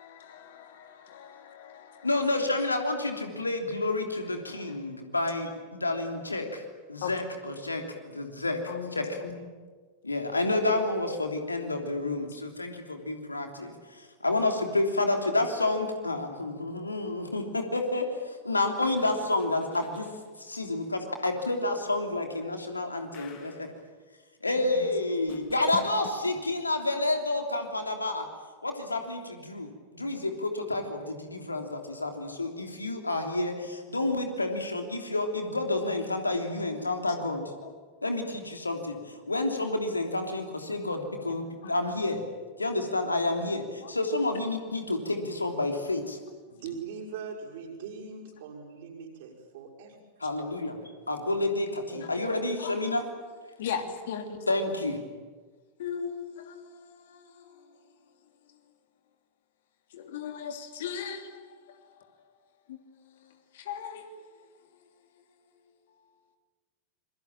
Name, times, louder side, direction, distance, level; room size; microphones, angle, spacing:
voice 1, 0.0-2.2 4.2-4.8 7.0-7.1 8.6-9.5 24.7-24.9 37.6-37.7 41.2-41.3 41.6-41.7 43.8-43.9 50.2-50.4 51.9-52.1 52.6-52.8 53.5-54.5 55.8-57.9 58.5-58.6 59.9-62.4 62.7-65.7, left 7 dB, 55° left, 3.1 m, -40 dB
voice 2, 2.0-6.6 6.9-7.8 8.1-8.6 8.9-9.0 10.0-20.1 20.4-23.7 24.4-28.3 28.6-37.5 38.0-42.2 42.6-46.2 50.2-50.8 51.1-53.0 54.5-55.0, left 2 dB, 80° left, 3.2 m, -29 dB
sound 1, 18.7-20.6 23.1-23.8 25.3-26.5, left 8 dB, 40° left, 4.1 m, -47 dB
voice 3, 46.5-50.0, right 6 dB, 55° right, 6.0 m, -41 dB
27.0 x 23.0 x 9.0 m
figure-of-eight pair, 90°, 0 cm